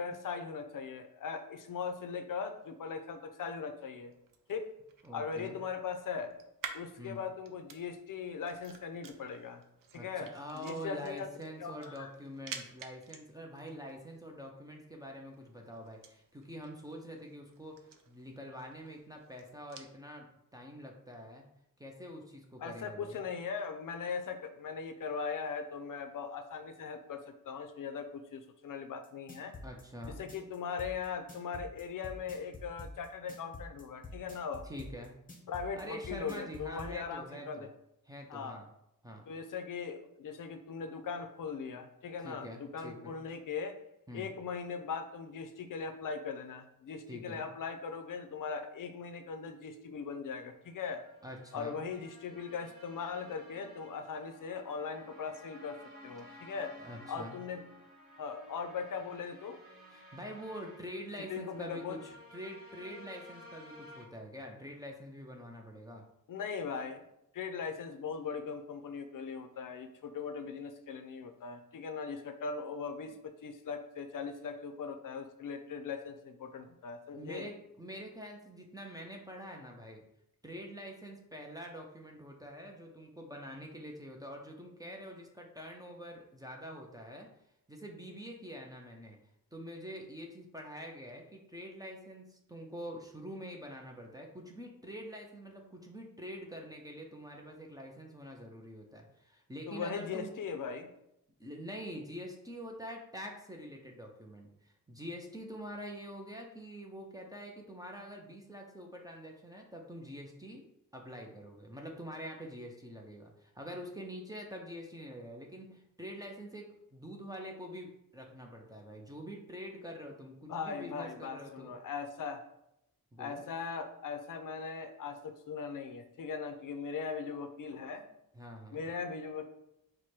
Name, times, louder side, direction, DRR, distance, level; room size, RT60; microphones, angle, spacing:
voice 1, 0.0-4.1 4.5-4.7 5.1-6.3 6.7-9.6 9.9-11.3 11.6-12.1 22.6-29.5 30.1-34.6 35.5-37.7 38.3-38.6 39.3-43.7 44.1-51.0 51.5-55.8 56.0-56.7 57.1-57.7 58.2-59.6 61.3-62.0 66.3-67.0 67.3-77.5 99.7-100.9 120.5-122.4 123.2-128.0 128.7-129.5, left 5 dB, 65° left, 7 dB, 0.5 m, -39 dB
sound 1, 4.1-19.9, right 6 dB, 70° right, 0.5 m, -52 dB
voice 2, 5.0-5.6 7.0-7.2 9.9-20.3 20.5-21.5 21.8-23.2 29.6-30.2 34.6-35.1 35.8-37.7 38.0-38.7 39.0-39.3 42.2-43.2 44.1-44.3 47.1-47.5 51.2-51.8 56.2-56.4 56.8-57.4 59.9-62.0 62.3-66.0 77.1-80.0 80.4-87.3 87.7-89.2 89.5-100.3 101.4-110.6 110.9-116.7 116.9-121.7 123.1-123.4 128.3-128.8, equal, 10° right, 1 dB, 0.5 m, -46 dB
sound 2, 29.0-36.9, left 2 dB, 25° left, 0.7 m, -47 dB
sound 3, 50.7-64.0, equal, 40° right, 1.4 m, -55 dB
4.7 x 2.2 x 4.3 m, 0.81 s
wide cardioid pair, 150°, 34 cm